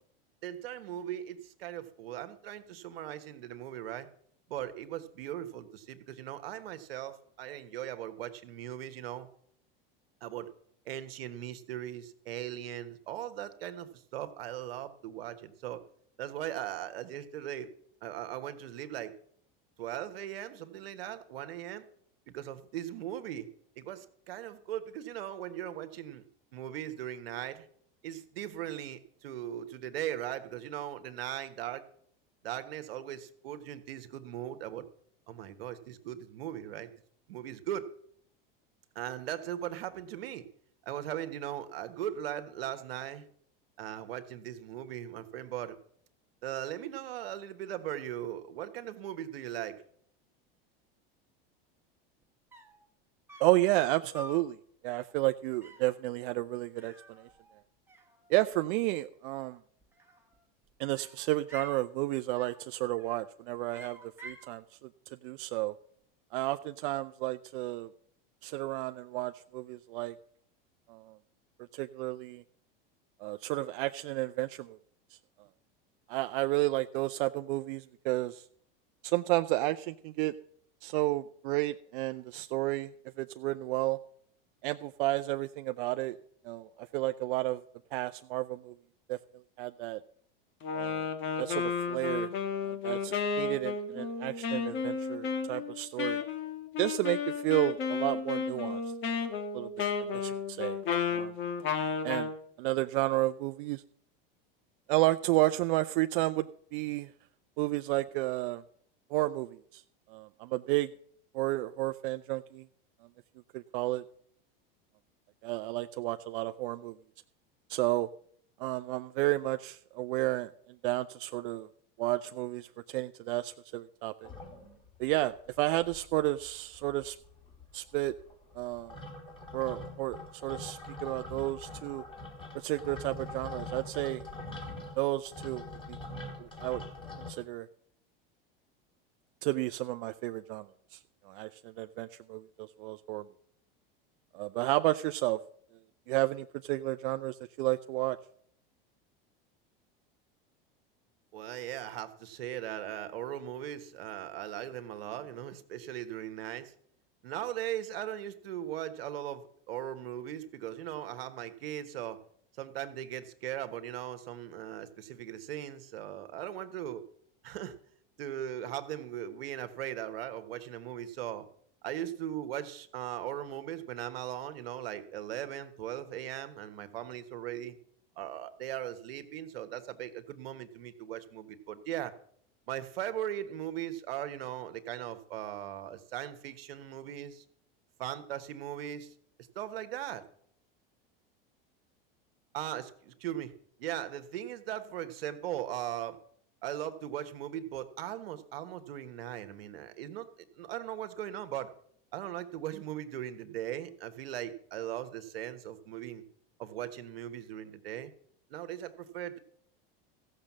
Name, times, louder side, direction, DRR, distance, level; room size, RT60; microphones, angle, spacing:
voice 1, 0.4-4.1 4.5-9.3 10.2-10.5 10.9-15.8 16.2-17.7 18.0-19.1 19.8-21.9 22.3-23.5 23.8-26.3 26.5-27.7 28.0-31.8 32.4-34.9 35.3-36.9 37.3-37.9 38.9-40.5 40.8-43.2 43.8-45.8 46.4-49.8 151.3-156.7 157.2-162.2 162.6-167.0 167.4-167.8 168.2-171.5 171.8-177.8 178.2-182.1 182.7-187.4 188.0-189.1 189.5-190.2 192.5-193.5 193.8-196.2 196.6-201.7 202.1-206.2 206.6-208.1 208.5-209.4, right 12 dB, 80° right, 10 dB, 1.3 m, -39 dB
sound 1, 52.5-52.9 53.3-53.7 54.1-54.5 54.9-55.2 55.6-56.0 56.8-57.6 57.9-58.6 59.8-60.4 60.9-61.8 62.4-62.7 63.0-63.3 63.7-64.5, right 2 dB, 10° right, 1.6 m, -50 dB
voice 2, 53.4-54.6 54.8-57.3 58.3-59.6 60.8-64.0 64.2-64.9 65.2-65.7 66.3-67.9 68.4-70.1 70.9-71.1 71.7-72.4 73.2-74.8 76.1-78.4 79.0-80.3 80.8-82.9 83.2-84.0 84.6-86.2 86.4-87.6 87.9-88.7 89.1-89.2 89.6-90.0 90.7-91.1 91.4-92.3 92.6-96.2 96.8-98.8 99.5-100.8 101.1-101.3 102.0-102.3 102.6-103.8 104.9-107.1 107.6-108.6 109.1-109.8 110.1-110.9 111.3-112.7 113.5-114.0 115.4-117.0 117.7-118.1 118.6-120.5 120.8-121.7 122.0-124.3 125.0-127.2 127.7-128.1 128.5-129.0 129.5-132.0 132.5-134.2 135.0-136.0 136.4-136.8 137.3-137.7 139.4-141.0 141.2-143.3 144.3-145.4 146.1-148.2, right 19 dB, 65° right, 9 dB, 0.5 m, -31 dB
Wind instrument woodwind instrument, 90.6-102.4, left 6 dB, 40° left, 1.7 m, -33 dB
sound 2, 124.2-125.1 125.6-125.7 125.8-126.5 126.7-137.3, left 2 dB, 15° left, 2.8 m, -44 dB
14.5 x 6.5 x 7.3 m, 0.64 s
supercardioid pair, 110°, 29 cm